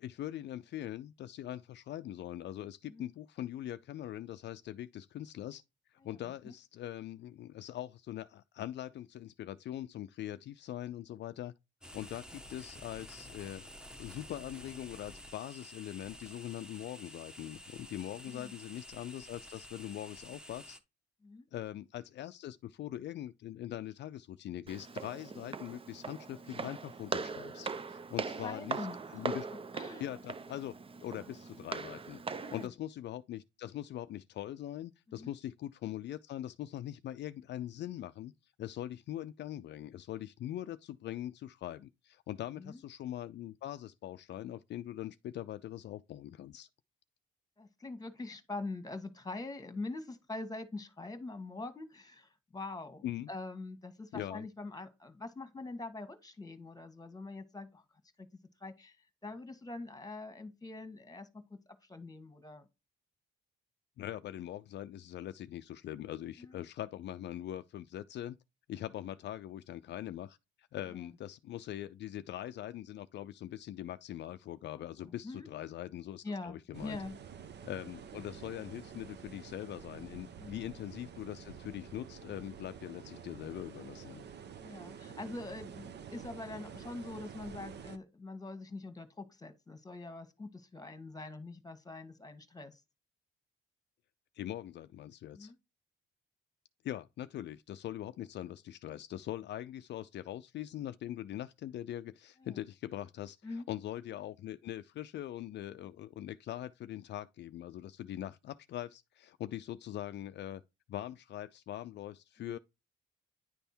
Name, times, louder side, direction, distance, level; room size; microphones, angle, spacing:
voice 1, 0.0-5.6 5.9-11.5 11.9-13.7 14.0-20.8 21.5-29.5 30.0-30.7 31.0-46.7 53.0-53.3 54.1-54.5 64.0-68.4 68.7-77.0 77.6-84.3 94.3-95.5 96.8-110.6 110.9-112.6, left 12 dB, 60° left, 0.4 m, -42 dB
sound 1, 11.8-20.8, equal, 5° right, 1.1 m, -51 dB
Walk footsteps, 24.7-32.7, right 5 dB, 30° right, 0.6 m, -41 dB
voice 2, 28.2-29.4 29.7-30.0 32.4-32.7 35.1-35.3 42.6-42.8 47.6-57.8 58.2-58.3 58.6-59.0 59.2-62.7 66.4-66.6 70.9-71.1 75.0-75.5 76.2-77.2 80.4-80.6 84.6-92.8 95.3-95.6 102.4-102.6 103.4-103.6 112.4-112.6, left 3 dB, 20° left, 1.5 m, -44 dB
sound 2, 76.7-88.0, right 7 dB, 60° right, 0.9 m, -49 dB
10.0 x 3.4 x 4.3 m
cardioid pair, 90°, 20 cm